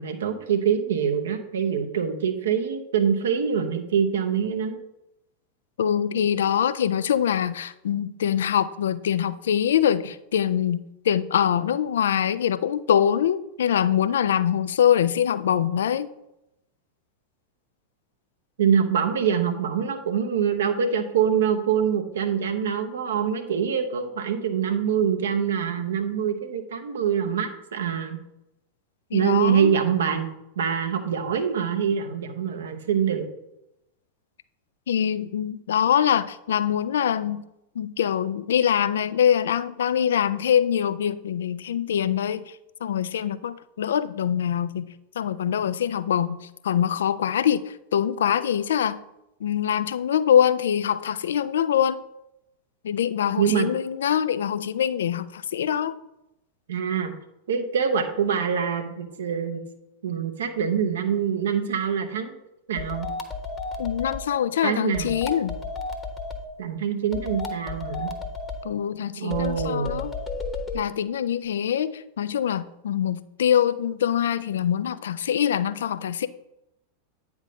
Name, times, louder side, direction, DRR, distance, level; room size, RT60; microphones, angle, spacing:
voice 1, 0.0-4.8 6.1-6.2 18.6-28.2 29.1-30.3 30.6-33.3 53.4-53.7 56.7-57.1 57.5-59.6 60.0-62.3 62.7-63.1 64.6-65.1 66.6-68.1 69.2-70.0, right 7 dB, 65° right, 6 dB, 0.7 m, -24 dB
voice 2, 5.8-16.1 29.1-29.8 34.9-37.4 37.8-42.4 42.8-44.9 45.2-49.0 49.4-52.0 52.8-55.9 63.8-65.5 68.6-70.2 70.7-76.3, left 9 dB, 60° left, 15 dB, 0.3 m, -24 dB
sound 1, 62.8-64.3 64.9-66.5 67.1-68.7 69.3-70.8, left 3 dB, 20° left, 1.0 m, -32 dB
9.0 x 3.7 x 5.0 m, 0.87 s
figure-of-eight pair, 90°, 0 cm